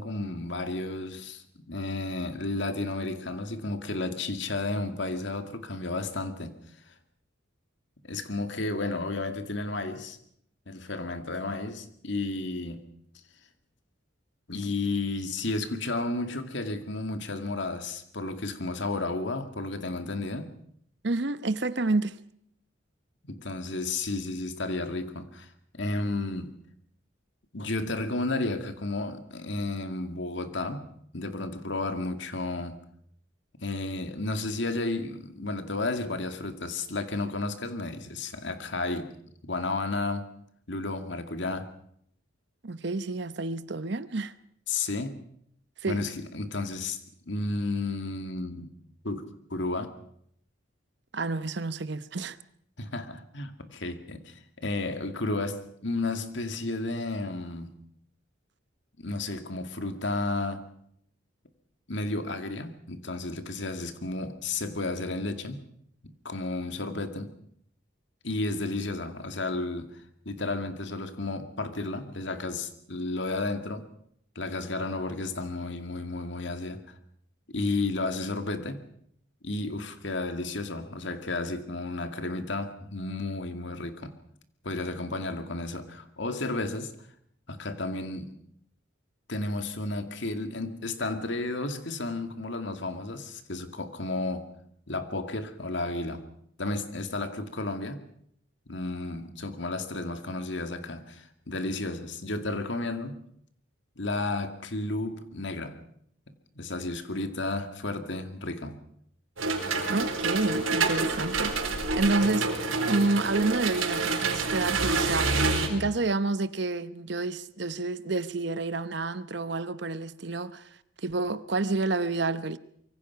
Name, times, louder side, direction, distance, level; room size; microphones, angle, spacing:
voice 1, 0.0-6.6 8.0-10.2 10.7-12.9 14.5-20.5 23.2-26.6 27.5-30.9 31.1-32.8 33.6-39.2 39.4-40.3 40.7-41.7 44.7-45.2 45.9-47.0 47.3-48.7 49.0-49.9 52.8-57.8 59.0-60.6 61.9-65.6 66.0-67.3 68.2-73.9 74.4-77.0 77.5-78.8 79.4-84.1 84.6-86.9 87.5-88.3 89.3-94.5 94.9-96.3 96.6-98.0 98.7-103.2 104.0-105.8 106.3-108.8, left 2 dB, 65° left, 2.1 m, -32 dB
voice 2, 21.0-22.1 42.6-44.3 45.8-46.1 51.1-52.4 109.9-112.5 112.8-120.7 121.0-122.6, right 3 dB, 55° right, 0.9 m, -29 dB
sound 1, 109.4-115.7, right 3 dB, 85° right, 4.3 m, -27 dB
25.0 x 23.0 x 5.8 m
head